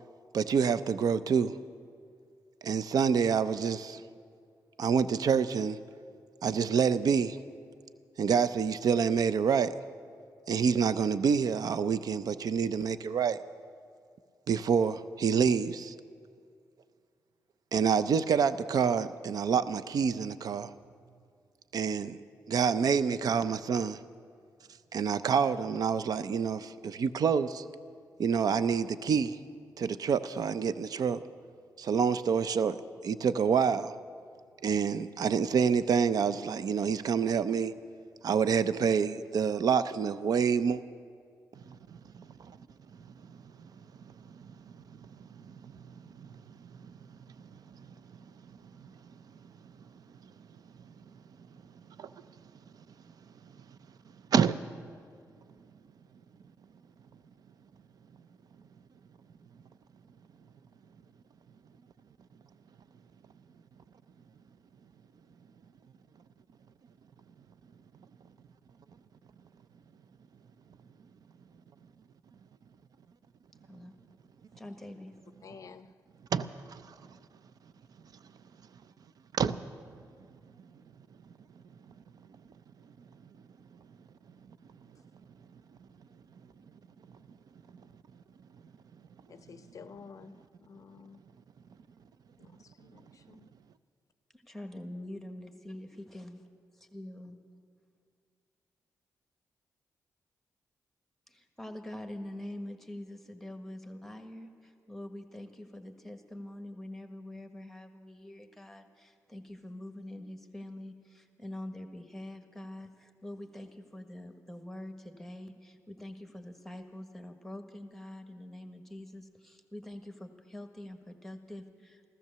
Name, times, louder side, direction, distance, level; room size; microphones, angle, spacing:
voice 1, 0.3-1.6 2.6-4.0 4.8-5.8 6.4-7.4 8.2-9.7 10.5-13.4 14.5-15.9 17.7-20.7 21.7-22.2 22.5-24.0 24.9-27.6 28.2-29.4 29.8-31.2 31.8-32.8 33.0-33.9 34.6-37.7 38.2-40.8 41.7-41.8 42.2-42.3 43.6-43.7 45.5-45.9 46.2-46.3 46.8-46.9 47.8-47.9 52.0-52.1 54.3-54.6 76.3-76.9 79.3-79.6, right 6 dB, 65° right, 0.5 m, -27 dB
voice 2, 74.5-75.1 94.5-96.4 96.8-97.3 101.3-122.1, left 1 dB, 5° left, 1.5 m, -45 dB
voice 3, 75.4-75.9 89.3-90.4 90.7-91.2 92.4-93.5, left 5 dB, 55° left, 0.5 m, -51 dB
15.0 x 13.5 x 6.8 m
cardioid pair, 70°, 7 cm